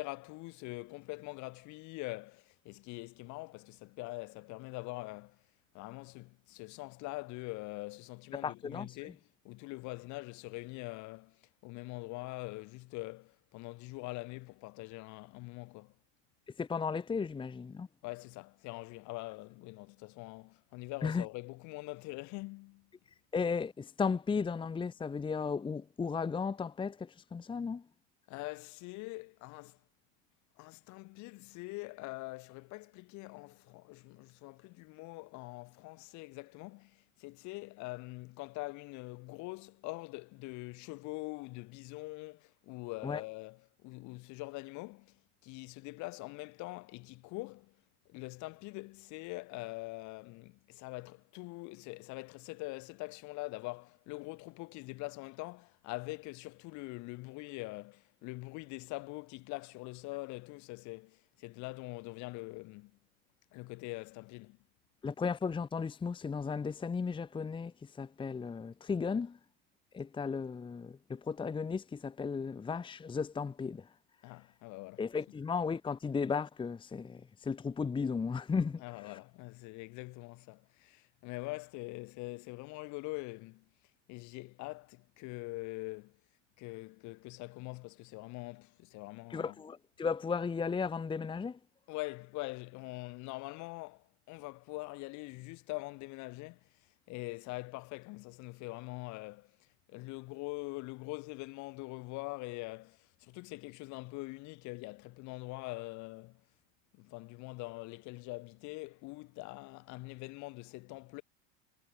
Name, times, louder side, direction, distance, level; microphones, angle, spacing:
voice 1, 0.0-5.4 5.7-15.9 18.0-22.9 28.3-29.8 30.6-47.8 48.1-62.9 63.5-64.6 74.2-75.1 78.8-83.7 84.1-86.2 86.6-89.6 91.9-106.4 106.9-111.2, left 24 dB, 55° left, 2.3 m, -44 dB
voice 2, 8.3-9.0 16.6-17.9 21.0-21.2 23.3-27.8 43.0-43.2 65.0-69.4 69.9-73.9 75.0-79.2 89.3-91.6, left 5 dB, 15° left, 1.0 m, -35 dB
supercardioid pair, 120°, 34 cm